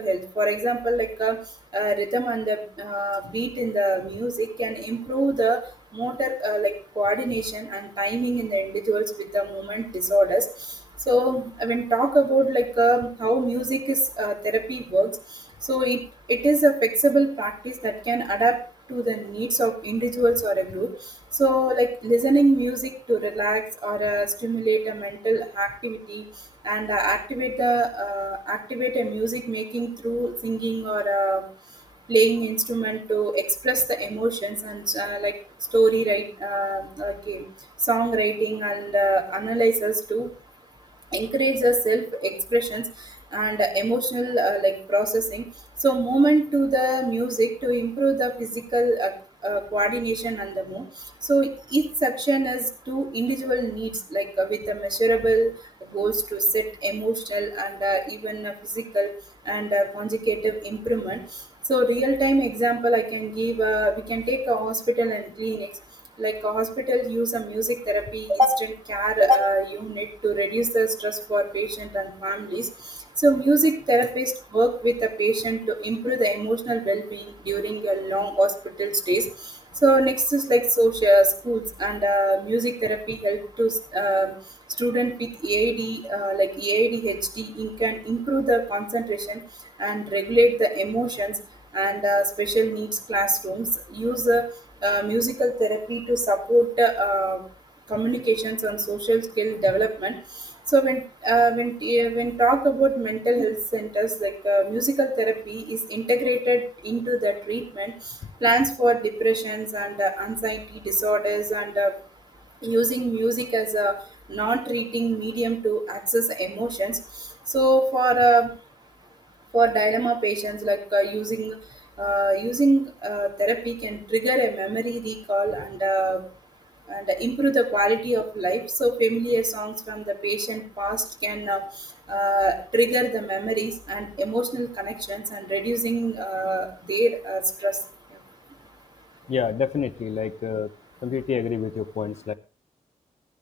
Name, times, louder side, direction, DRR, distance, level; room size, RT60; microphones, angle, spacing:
voice 1, 0.0-1.4 1.7-5.6 5.9-10.4 11.1-15.1 15.7-16.0 16.3-18.6 18.9-20.9 21.4-26.2 26.6-31.4 32.1-35.3 35.7-37.4 37.9-40.3 41.1-42.8 43.3-45.5 45.8-49.1 49.4-50.8 51.3-55.5 55.8-59.1 59.5-61.2 61.7-65.7 66.2-72.7 73.2-79.2 79.8-84.3 84.8-89.4 89.8-91.3 91.7-93.7 93.9-94.4 94.8-97.4 97.9-100.2 100.7-107.9 108.4-111.9 112.6-114.0 114.3-117.0 117.5-118.5 119.5-121.6 122.0-126.2 126.9-131.6 132.1-137.8, right 1 dB, 35° right, 2 dB, 3.1 m, -24 dB
voice 2, 139.3-140.7 141.0-142.3, left 7 dB, 60° left, 14 dB, 0.8 m, -27 dB
15.5 x 10.5 x 3.6 m, 0.33 s
cardioid pair, 80°, 13 cm